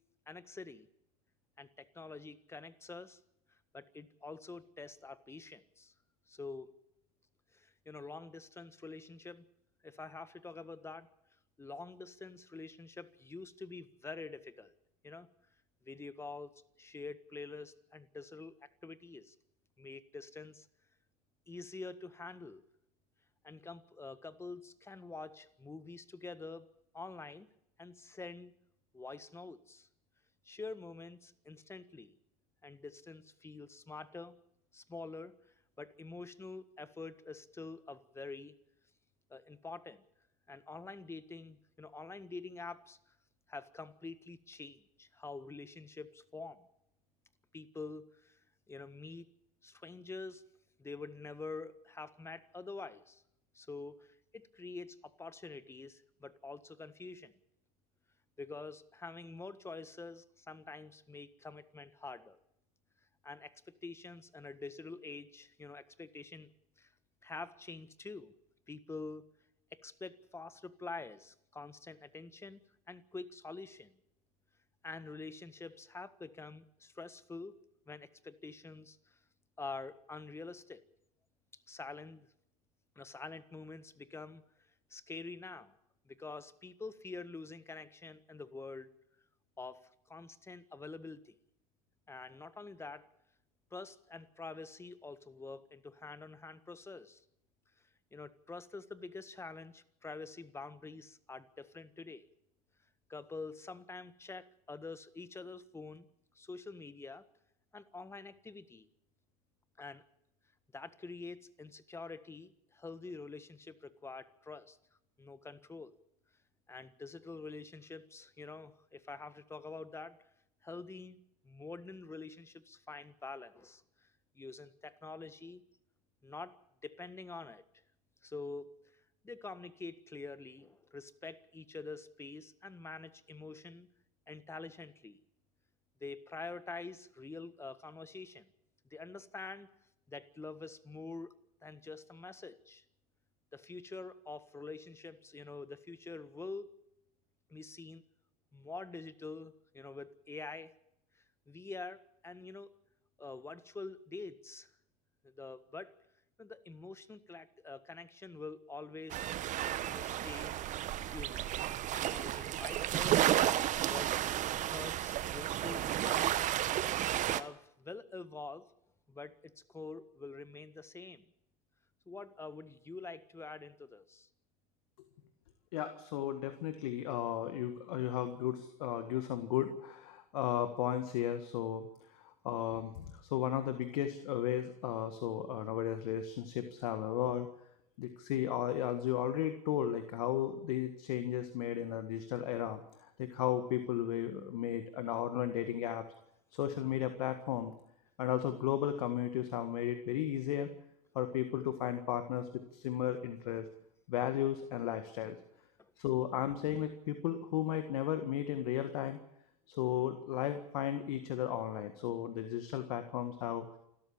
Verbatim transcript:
Annexity and technology connects us, but it also tests our patience. So, you know, long distance relationship, if I have to talk about that, long distance relationship used to be very difficult. You know, video calls, shared playlists, and digital activities make distance easier to handle, and com- uh, couples can watch movies together online and send voice notes, share moments instantly, and distance feels smarter, smaller, but emotional effort is still a very uh, important. And online dating, you know, online dating apps have completely changed how relationships form. People, you know, meet strangers they would never have met otherwise. So it creates opportunities but also confusion, because having more choices sometimes make commitment harder. And expectations in a digital age, you know, expectation have changed too. People expect fast replies, constant attention, and quick solution, and relationships have become stressful when expectations are unrealistic. Silent, you know, silent moments become scary now because people fear losing connection in the world of constant availability. And not only that, trust and privacy also work into hand on hand process. You know, trust is the biggest challenge. Privacy boundaries are different today. Couples sometimes check others each other's phone, social media, and online activity, and that creates insecurity. Healthy relationship require trust, no control. And digital relationships, you know, if I have to talk about that, healthy modern relationships find balance using technology, not depending on it. So they communicate clearly, respect each other's space, and manage emotion intelligently. They prioritize real uh, conversation. They understand that love is more than just a message. The future of relationships, you know, the future will be seen more digital, you know, with A I, V R, and you know, uh, virtual dates. The but you know, the emotional collect, uh, connection will always stay human. Love will evolve, but its core will remain the same. So, what uh, would you like to add into this? Yeah, so definitely, uh, you uh, you have good uh, give some good uh, points here. So, um, so one of the biggest uh, ways, uh, so uh, nowadays relationships have evolved. Like, see, uh, as you already told, like how the changes made in the digital era, like how people were made and online dating apps, social media platforms, and also global communities have made it very easier for people to find partners with similar interests, values, and lifestyles. So I'm saying like people who might never meet in real time, so live find each other online. So the digital platforms have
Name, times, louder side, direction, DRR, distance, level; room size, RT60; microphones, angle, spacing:
voice 1, 0.3-0.9 1.6-3.2 3.5-5.9 6.3-6.7 7.5-9.4 9.8-11.1 11.6-14.7 15.0-15.3 15.8-18.5 18.8-19.3 19.8-20.7 21.5-22.6 23.4-26.7 26.9-27.5 27.8-28.5 28.9-29.9 30.4-32.1 32.6-34.4 34.7-35.4 35.8-38.5 39.3-40.0 40.5-43.2 43.5-46.7 47.5-48.4 48.7-49.3 49.6-50.4 50.8-53.2 53.5-57.3 58.4-62.4 63.2-66.5 66.8-66.9 67.2-68.3 68.7-69.3 69.7-72.6 72.9-74.0 74.8-77.6 77.9-79.2 79.6-80.8 81.5-82.3 82.9-85.7 86.0-88.9 89.6-91.3 92.1-93.1 93.7-97.2 97.8-102.3 103.1-106.1 106.3-107.2 107.7-108.9 109.8-110.0 110.7-114.8 115.2-116.0 116.7-120.2 120.6-121.2 121.4-125.6 126.2-126.6 126.8-127.6 128.2-128.8 129.2-133.9 134.3-135.2 136.0-138.5 138.9-139.7 140.1-141.4 141.6-142.8 143.5-146.7 147.5-148.0 148.5-150.7 151.1-152.7 153.2-154.7 155.2-155.9 156.4-159.2 159.9-161.5 161.9-163.2 163.9-164.2 164.6-166.4 167.2-168.7 169.1-171.2 172.1-174.3 205.8-205.9, left 3 dB, 15° left, 13 dB, 1.5 m, -47 dB
sound 1, 159.1-167.4, right 12 dB, 40° right, 1.3 m, -32 dB
voice 2, 175.7-181.9 182.2-187.5 188.0-196.0 196.5-197.7 198.2-200.7 201.2-203.7 204.1-205.4 206.0-209.2 209.7-213.7, left 12 dB, 70° left, 8 dB, 1.7 m, -34 dB
28.5 x 13.0 x 7.3 m, 0.78 s
hypercardioid pair, 95°, 20 cm